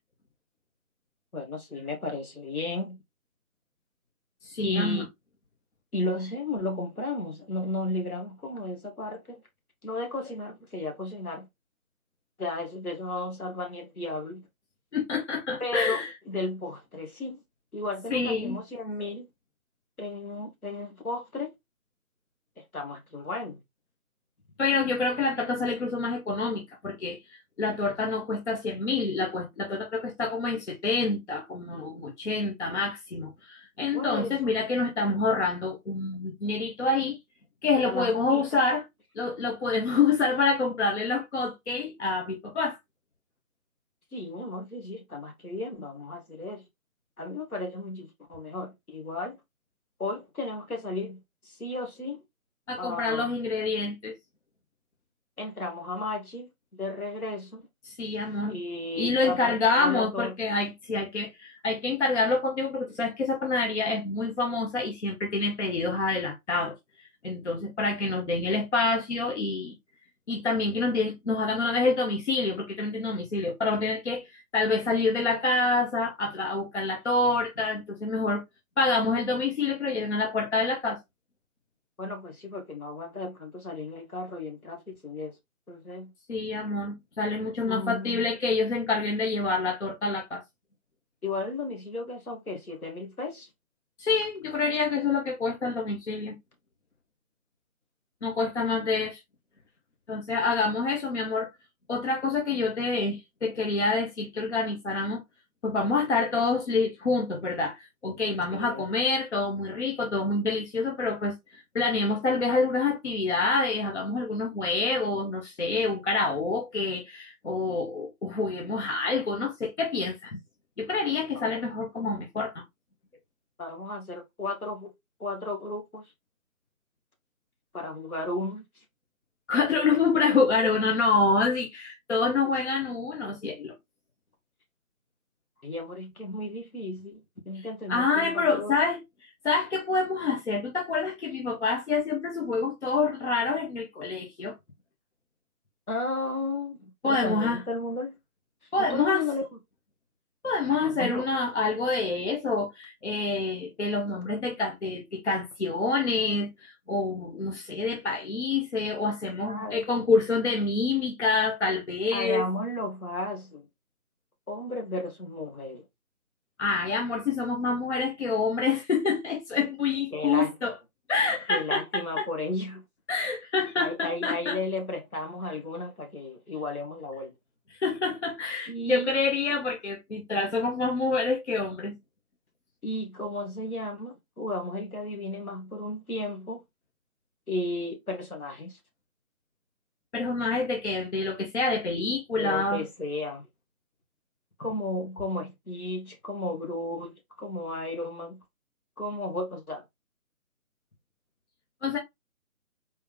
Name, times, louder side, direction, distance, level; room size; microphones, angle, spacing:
voice 1, 1.3-3.0 4.6-5.1 5.9-9.4 9.8-11.5 12.4-14.4 15.6-17.4 17.7-19.3 20.0-21.5 22.7-23.6 33.9-34.5 37.8-38.6 44.1-46.6 47.2-49.4 50.0-52.2 52.8-53.3 55.4-56.5 56.8-57.7 58.5-60.3 82.0-85.4 85.7-86.1 87.6-88.2 91.2-93.5 108.5-108.8 121.3-121.5 123.6-124.9 125.2-126.0 127.7-128.6 135.6-137.2 137.5-138.8 145.9-148.1 148.9-149.4 150.7-151.3 159.4-159.8 162.1-163.7 164.5-165.9 170.1-170.6 171.5-172.8 173.8-177.3 178.7-179.1 182.8-186.6 187.5-188.8 192.4-193.5 194.6-198.4 199.0-199.8, left 2 dB, 80° left, 2.5 m, -34 dB
voice 2, 4.4-5.1 14.9-16.1 18.1-18.6 24.6-37.2 37.6-38.8 39.1-42.8 52.7-54.1 57.8-58.6 59.0-66.7 67.2-69.8 70.3-78.4 78.8-81.0 86.3-90.4 94.0-96.3 98.2-99.2 100.1-101.5 101.9-105.2 105.6-120.3 120.8-122.5 129.5-133.7 137.9-144.5 147.0-147.6 148.7-149.2 150.4-162.4 166.6-170.7 171.1-172.2 173.1-174.6 177.8-182.0 190.1-192.8 201.8-202.0, left 4 dB, 50° left, 1.2 m, -27 dB
4.3 x 3.7 x 3.4 m
figure-of-eight pair, 160°, 43 cm